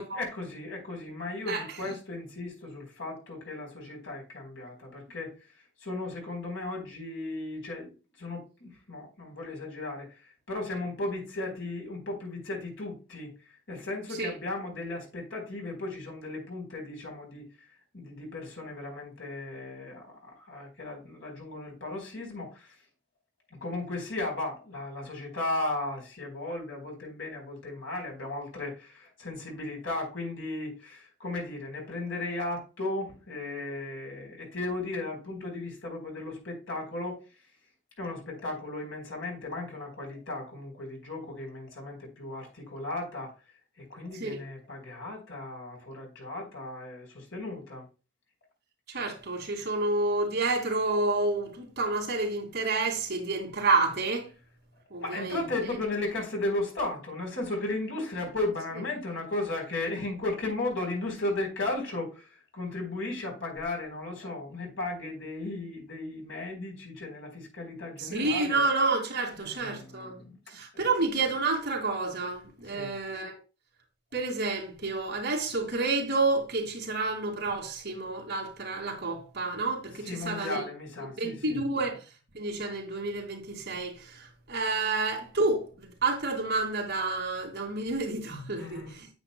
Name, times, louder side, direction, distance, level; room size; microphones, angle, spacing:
voice 1, 0.0-5.3 5.8-7.9 8.2-13.3 13.7-17.5 17.9-22.7 23.5-37.2 38.0-43.3 43.9-47.9 55.0-68.6 69.4-70.4 70.7-70.8 72.7-72.9 80.0-81.6 88.5-89.0, left 2 dB, 65° left, 4.1 m, -35 dB
voice 2, 48.9-54.3 54.9-55.5 68.0-70.2 70.5-73.4 74.1-80.6 81.0-82.0 82.3-89.1, right 3 dB, 50° right, 2.4 m, -29 dB
9.6 x 8.2 x 2.3 m
head